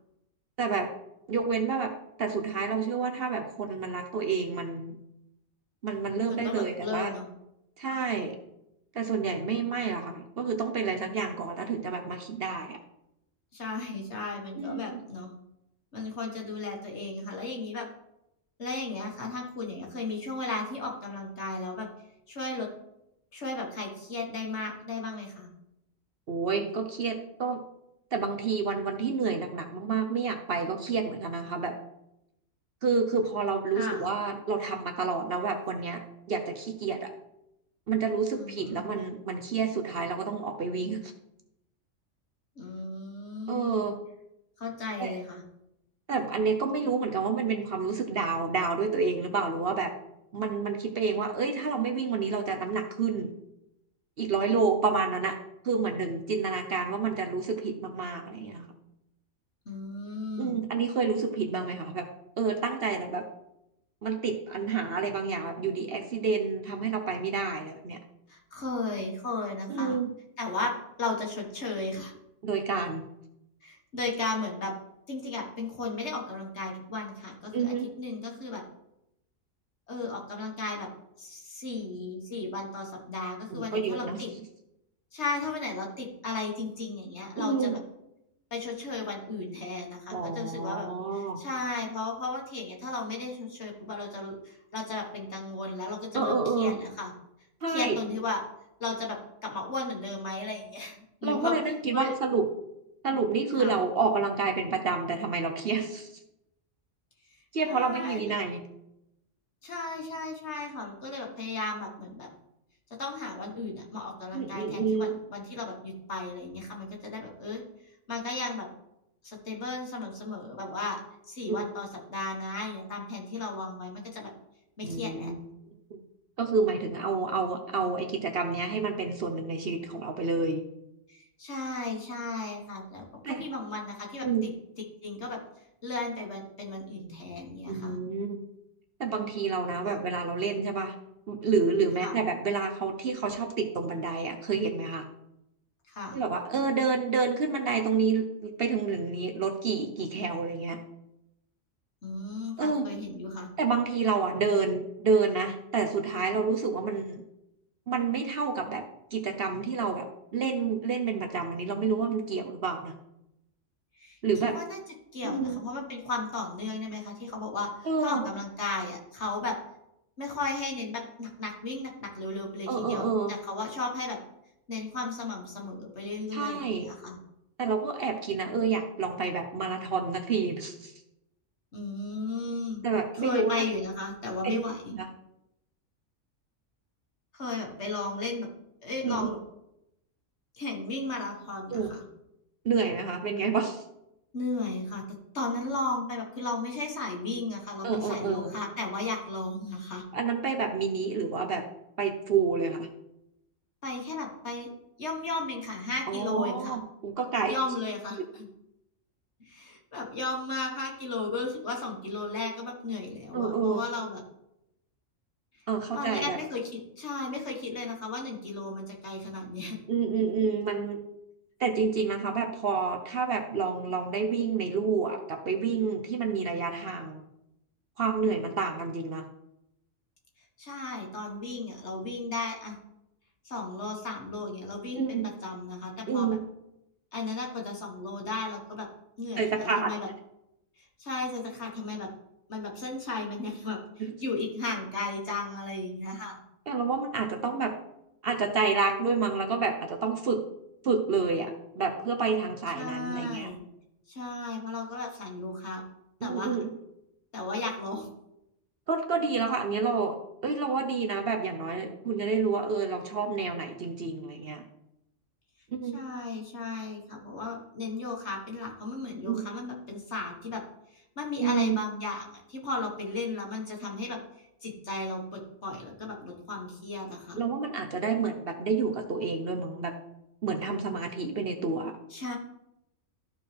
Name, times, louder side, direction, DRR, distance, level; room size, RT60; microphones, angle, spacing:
voice 1, 0.6-0.9 1.3-1.9 2.2-4.9 5.8-7.1 7.8-8.3 8.9-12.8 14.5-15.0 26.3-27.6 28.1-31.7 32.8-36.0 36.3-37.1 37.9-41.1 43.5-44.0 45.0-45.2 46.1-49.9 50.3-53.3 54.2-55.4 55.6-58.7 60.4-62.1 62.4-63.2 64.0-68.0 69.7-70.1 72.4-73.1 77.5-77.9 83.5-84.2 87.4-87.8 90.1-91.4 96.1-96.8 97.6-98.0 101.2-102.4 103.0-106.1 107.5-108.6 114.3-115.1 121.5-121.7 124.8-125.4 125.9-126.0 126.4-130.6 133.2-133.4 134.2-134.5 137.7-138.4 139.0-140.9 141.3-145.1 146.1-150.8 152.6-152.9 153.6-157.2 157.9-158.8 159.1-162.9 164.2-164.6 165.2-165.6 167.8-168.2 172.7-173.3 176.3-176.9 177.6-180.9 182.8-183.5 184.4-184.6 184.9-185.1 189.0-189.4 191.7-191.9 192.6-193.8 197.8-198.5 200.1-201.6 202.0-202.9 206.1-207.5 213.3-213.8 215.7-216.4 219.9-221.0 221.6-227.2 228.0-229.2 234.9-235.3 236.1-236.4 239.4-239.9 244.0-244.1 246.7-247.7 248.2-250.4 250.8-253.5 256.2-256.7 258.9-260.2 260.4-264.6 265.7-266.0 269.3-269.5 271.4-271.8 277.4-279.9 280.4-282.0, right 5 dB, 55° right, 5 dB, 0.9 m, -29 dB
voice 2, 6.3-7.3 13.5-15.3 15.9-17.9 18.6-21.9 22.3-22.7 23.3-25.5 33.8-34.1 38.3-38.8 42.6-43.9 44.6-45.4 59.7-60.6 68.3-70.0 70.4-70.7 71.0-72.1 73.6-74.7 75.1-78.6 79.9-80.9 81.2-84.3 85.1-87.8 88.5-90.9 91.1-97.1 97.7-98.4 98.8-101.5 101.9-102.1 103.6-103.8 107.7-108.3 109.6-112.3 113.0-117.6 118.1-118.7 119.2-121.0 121.3-124.3 124.8-125.3 131.1-134.5 135.0-135.4 135.8-138.0 139.8-140.0 142.0-142.1 145.9-146.2 152.0-153.5 164.0-164.2 164.5-164.8 165.1-169.6 170.2-174.2 174.7-177.2 181.7-182.9 183.1-184.9 187.3-188.5 188.8-189.4 190.5-192.0 194.3-200.0 203.8-204.7 205.0-206.8 207.5-208.5 209.4-214.2 215.9-219.8 230.6-232.8 233.5-236.4 237.1-238.9 239.2-240.1 240.8-242.1 242.5-246.4 252.7-253.6 254.1-255.8 256.2-256.6 257.3-258.2 265.9-270.6 270.9-277.4 282.1-282.4, left 3 dB, 60° left, 0 dB, 1.8 m, -35 dB
13.5 x 4.5 x 3.3 m, 0.84 s
omnidirectional pair, 1.3 m